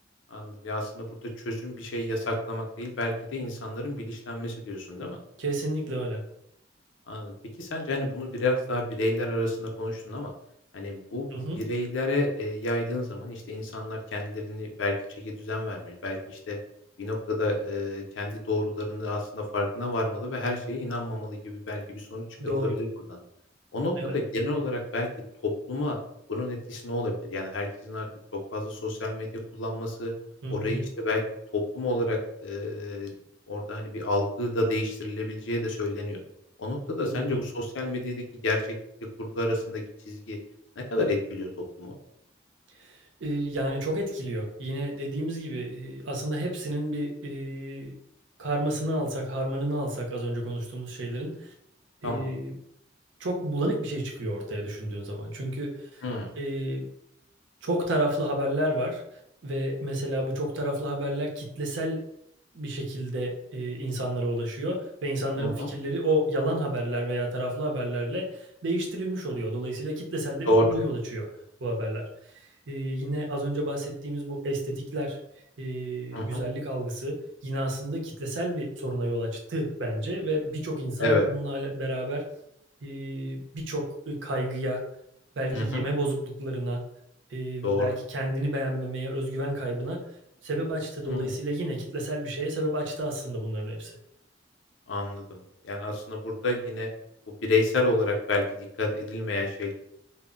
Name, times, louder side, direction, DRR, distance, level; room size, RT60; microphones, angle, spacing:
voice 1, 0.3-5.2 7.1-10.3 10.7-11.3 11.5-16.6 17.0-22.2 22.5-23.2 23.7-25.1 25.4-26.0 26.3-28.1 28.3-30.1 30.5-31.2 31.5-33.1 33.5-36.2 36.6-40.4 40.8-42.0 52.0-52.3 56.0-56.3 65.4-65.7 70.5-70.7 76.1-76.4 81.0-81.2 85.5-85.8 87.6-87.9 91.1-91.4 94.9-96.9 97.4-99.7, left 1 dB, 90° left, 1 dB, 0.6 m, -30 dB
voice 2, 5.4-6.2 11.3-11.6 22.4-22.7 24.0-24.1 30.4-30.8 37.1-37.4 42.7-47.9 48.4-51.5 52.0-52.5 53.2-56.0 56.4-56.9 57.6-62.0 62.5-71.3 71.6-72.1 72.3-75.2 75.6-77.2 77.4-82.3 82.8-84.8 85.4-86.8 87.3-90.0 90.4-94.0, right 1 dB, 85° right, 0 dB, 0.7 m, -31 dB
2.1 x 2.0 x 3.7 m, 0.77 s
head